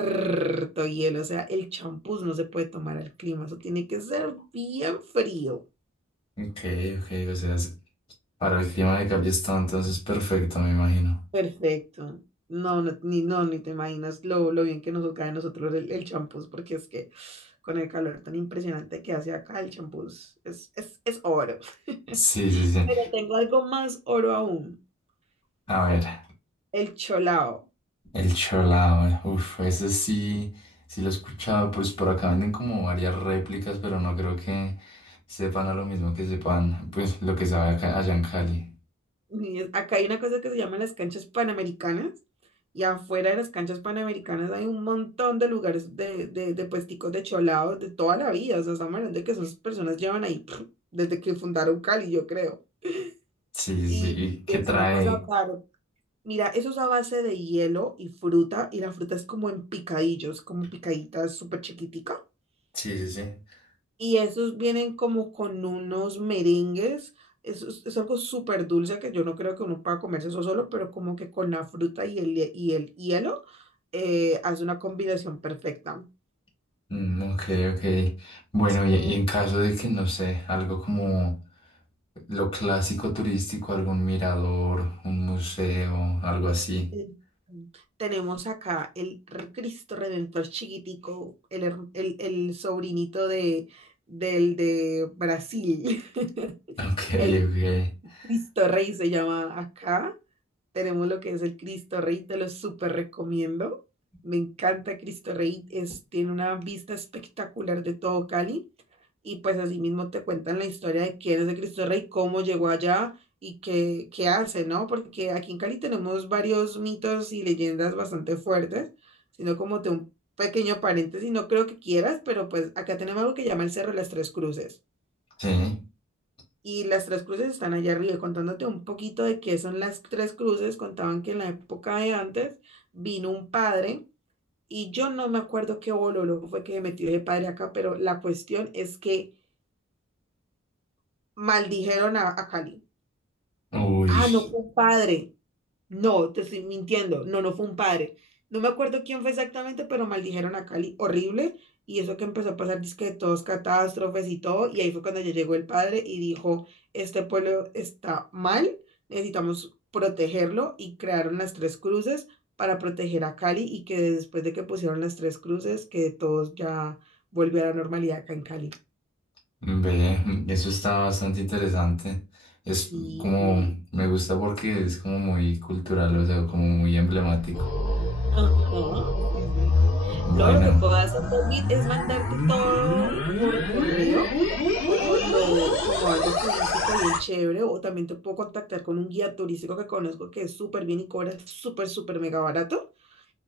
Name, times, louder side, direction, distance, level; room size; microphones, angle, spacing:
voice 1, 0.0-5.6 11.3-12.2 12.5-22.2 22.5-24.8 26.7-27.6 39.3-42.1 42.7-50.7 50.9-52.6 52.8-53.1 53.9-54.2 54.5-55.6 56.3-62.2 64.0-67.1 67.4-73.4 73.9-76.1 78.9-79.2 86.9-87.1 87.5-87.7 88.0-96.8 97.2-97.4 98.3-100.1 100.7-103.8 104.2-108.6 109.2-113.1 113.4-118.9 119.4-120.0 120.4-124.7 126.6-134.0 134.7-139.3 141.4-142.8 144.1-145.3 145.9-148.1 148.5-151.6 151.9-156.6 156.9-158.7 159.1-162.2 162.6-166.9 167.3-168.7 172.9-173.8 178.3-179.7 180.0-184.3 184.8-192.8, right 1 dB, 30° right, 0.4 m, -28 dB
voice 2, 6.4-7.7 8.4-11.2 22.1-22.9 25.7-26.2 28.1-30.6 30.9-38.7 53.5-55.2 62.7-63.4 76.9-81.4 82.2-87.0 96.8-98.3 125.4-125.8 143.7-144.4 169.6-177.7 177.9-178.1 180.2-180.8, equal, 25° left, 1.0 m, -25 dB
sound 1, 177.1-187.2, left 2 dB, 75° left, 0.7 m, -24 dB
2.5 x 2.2 x 2.3 m
head